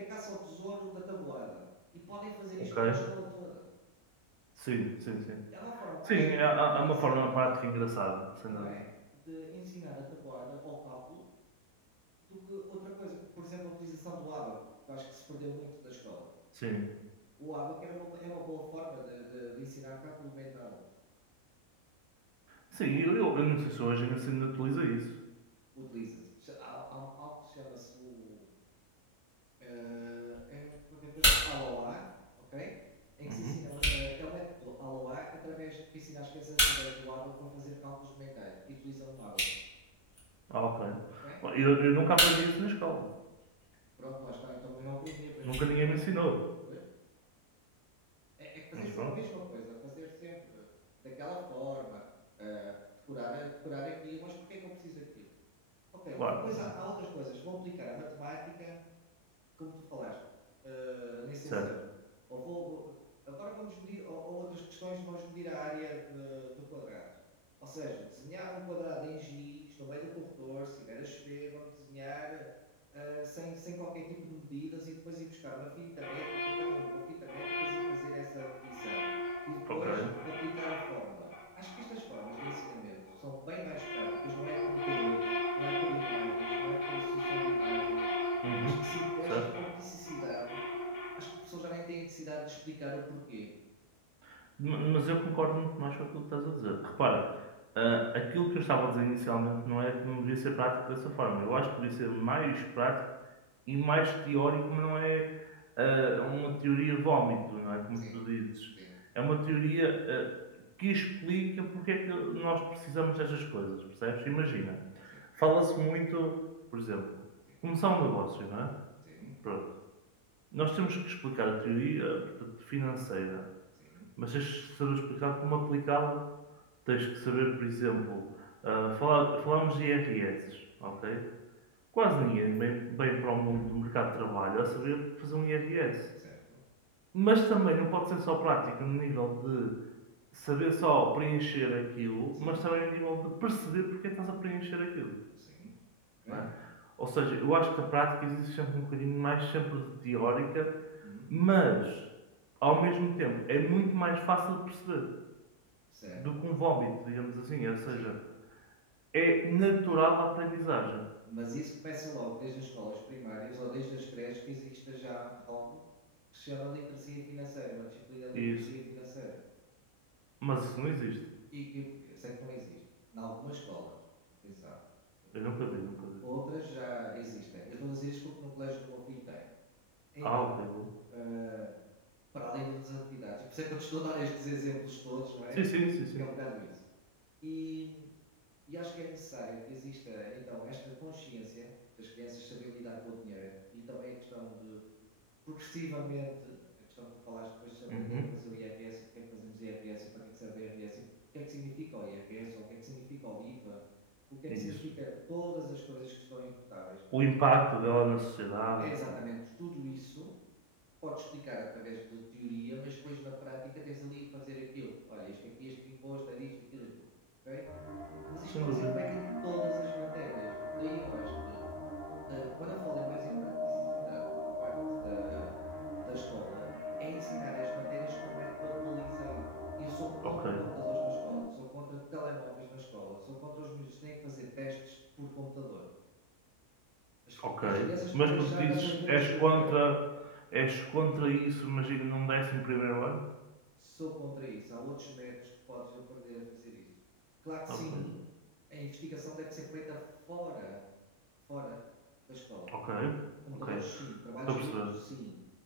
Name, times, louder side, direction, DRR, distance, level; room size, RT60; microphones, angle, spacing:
voice 1, 0.0-1.6 2.1-3.7 5.5-7.5 8.5-8.9 9.3-11.2 12.3-14.6 14.9-16.3 17.4-20.8 25.7-28.5 29.6-32.0 32.5-32.7 33.2-39.4 41.2-41.4 44.0-46.2 46.6-46.8 48.4-50.7 51.0-52.0 52.4-52.7 53.1-55.3 56.0-58.8 59.6-60.2 60.6-61.8 62.3-62.9 63.3-67.0 67.6-72.5 72.9-79.1 79.5-81.3 81.5-88.0 88.6-90.6 91.2-93.5 107.9-108.2 108.7-108.9 115.1-115.2 117.5-117.6 119.0-119.3 123.7-124.1 130.9-131.1 136.2-136.6 142.3-142.6 145.4-145.7 146.2-146.5 151.0-151.3 155.9-156.4 157.9-158.1 161.3-165.8 166.3-169.4 171.5-172.8 173.1-173.9 174.4-174.7 175.2-175.3 175.6-175.7 176.2-179.4 180.1-180.6 181.1-181.8 182.3-185.6 186.2-186.8 187.4-188.1 188.7-191.7 192.0-194.8 195.5-196.6 197.0-201.0 201.3-203.8 204.4-207.3 208.8-210.3 211.0-216.9 217.4-217.6 218.3-221.7 222.3-225.6 226.0-226.7 227.0-229.4 229.8-235.8 237.2-239.7 243.8-246.9 247.4-248.2 248.7-250.0 250.3-250.8 251.5-251.8 252.3-252.7 253.4-255.4, right 1 dB, 15° right, -4 dB, 0.4 m, -43 dB
voice 2, 4.6-5.4 6.1-8.8 16.6-16.8 22.7-25.1 33.3-33.5 40.5-43.0 45.4-46.3 48.7-49.1 56.2-56.4 61.5-61.6 79.9-80.1 88.4-88.8 89.3-89.4 94.2-97.5 97.7-103.0 103.7-108.7 109.2-110.3 110.8-116.3 116.7-117.0 117.6-118.7 119.4-119.6 120.5-123.4 124.2-126.2 126.9-131.2 131.9-136.0 137.1-139.7 140.3-145.1 146.3-146.4 147.0-150.7 151.3-152.1 152.6-155.1 156.2-158.1 159.1-161.0 168.3-168.6 170.4-171.2 175.3-176.2 180.2-180.8 185.6-186.2 197.9-198.2 204.5-204.7 207.1-208.9 218.5-218.9 230.4-230.6 237.4-237.9 238.1-243.2 247.7-248.1 252.8-253.1 253.7-253.8 254.5-254.9, right 4 dB, 75° right, 3 dB, 1.0 m, -31 dB
sound 1, 30.3-46.3, equal, 10° left, 1.0 m, -37 dB
sound 2, 76.0-83.2 83.6-91.5, left 1 dB, 80° left, 1.2 m, -37 dB
sound 3, 217.6-231.4, left 1 dB, 60° right, 1.4 m, -40 dB
5.5 x 2.4 x 2.5 m, 1.0 s
omnidirectional pair, 1.6 m